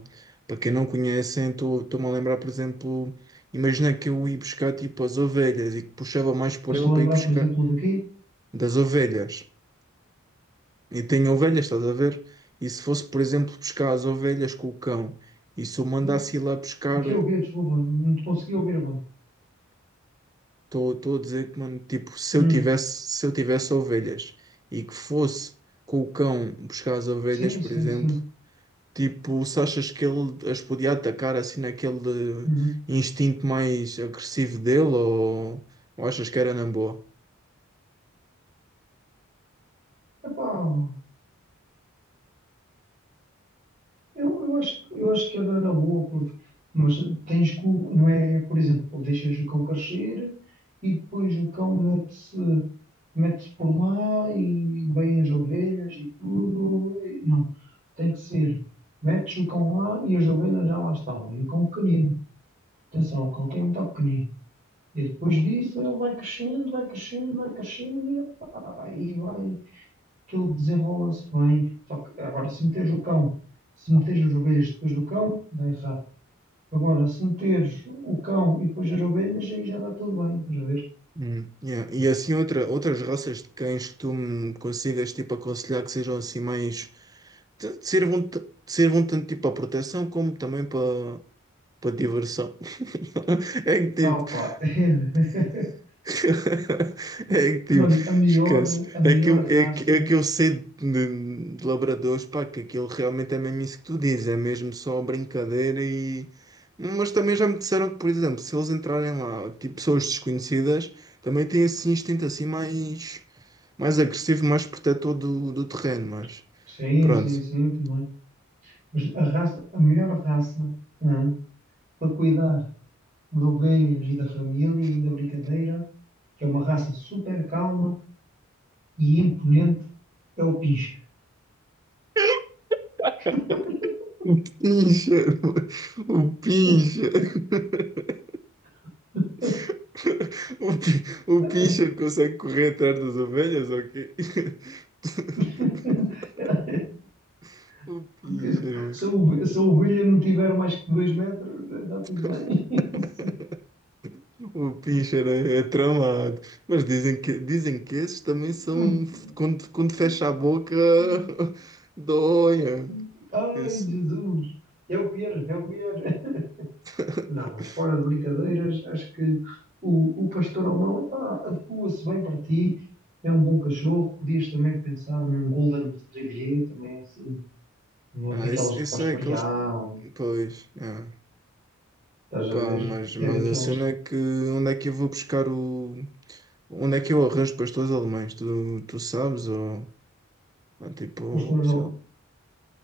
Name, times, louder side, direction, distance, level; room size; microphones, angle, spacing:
voice 1, 0.0-3.2 3.5-7.5 8.5-9.4 10.9-12.2 12.6-15.2 15.6-17.2 20.7-24.3 24.7-25.5 25.9-28.1 29.0-32.5 32.9-35.6 36.0-37.0 81.2-86.9 87.6-91.2 91.8-94.5 96.1-98.8 99.0-106.3 106.8-113.2 113.8-116.4 117.0-117.3 132.2-132.4 133.0-133.2 134.2-138.2 139.5-145.4 147.4-148.9 152.2-152.4 154.0-159.1 159.4-163.0 163.6-164.0 166.9-167.8 178.3-179.4 180.2-181.1 182.5-186.4 186.7-189.9 190.8-191.9, right 2 dB, 20° right, 0.6 m, -25 dB
voice 2, 6.7-8.0 16.0-16.2 17.0-19.0 22.3-22.6 27.4-28.2 32.4-32.7 40.2-40.9 44.1-46.3 46.7-50.4 50.8-52.6 53.1-57.4 58.0-58.6 59.0-62.1 62.9-64.3 64.9-69.8 70.3-73.3 73.8-76.0 76.7-80.8 94.0-95.7 97.7-100.1 116.7-118.1 118.6-120.7 121.0-121.3 122.0-122.7 123.3-125.9 126.4-128.0 129.0-129.9 130.4-131.0 133.3-133.9 136.6-136.7 139.1-139.7 141.4-141.7 145.4-146.9 147.8-147.9 148.2-153.3 158.7-159.0 159.2-159.5 160.0-160.1 161.0-161.2 162.9-163.0 163.3-164.5 164.9-166.7 167.3-169.6 169.8-172.8 173.2-177.4 178.1-180.0 182.3-183.8 191.3-191.9, equal, 35° right, 5.9 m, -25 dB
8.9 x 8.2 x 5.8 m
head